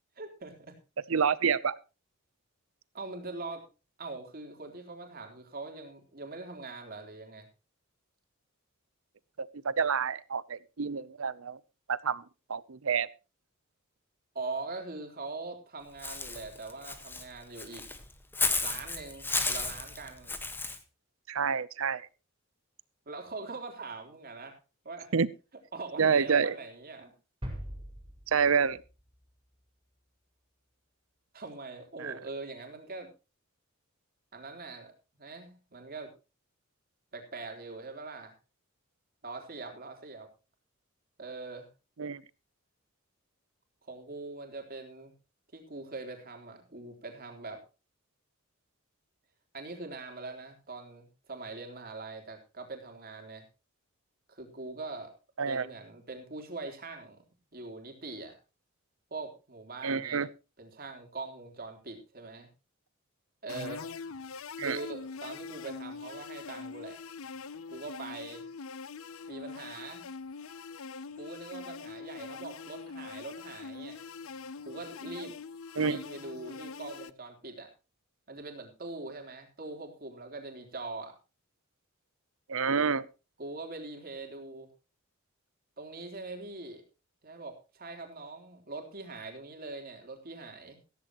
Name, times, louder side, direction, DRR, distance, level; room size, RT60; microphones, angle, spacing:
voice 1, 0.2-0.8 2.9-3.7 4.0-7.5 14.3-17.8 18.6-20.4 23.1-24.6 24.8-25.1 25.7-27.1 31.3-33.1 34.3-34.9 35.2-36.1 37.1-38.4 39.2-40.3 41.2-41.7 43.9-45.1 45.5-47.6 49.5-53.4 54.3-55.1 55.5-57.2 57.5-58.4 59.1-60.2 60.6-62.5 63.4-63.9 64.6-67.0 67.7-68.5 69.3-70.1 71.1-74.0 74.6-75.3 75.8-77.7 78.3-81.1 83.4-84.7 85.8-86.8 87.2-90.8, right 3 dB, 45° right, 4 dB, 3.7 m, -42 dB
voice 2, 1.1-1.7 9.4-11.6 11.9-12.2 12.5-13.1 21.3-22.1 25.1-25.3 26.0-26.6 28.3-28.8 32.0-32.1 42.0-42.2 55.4-55.7 59.8-60.3 64.6-64.8 75.8-76.0 82.5-83.1, right 6 dB, 70° right, 20 dB, 0.7 m, -28 dB
Walk footsteps / Bird, 16.0-20.8, left 3 dB, 10° left, 1.4 m, -33 dB
sound 1, 27.4-29.3 29.5-29.6, equal, 25° right, 4.9 m, -42 dB
sound 2, 63.5-77.1, left 4 dB, 75° left, 0.7 m, -43 dB
15.0 x 14.5 x 3.0 m, 0.30 s
head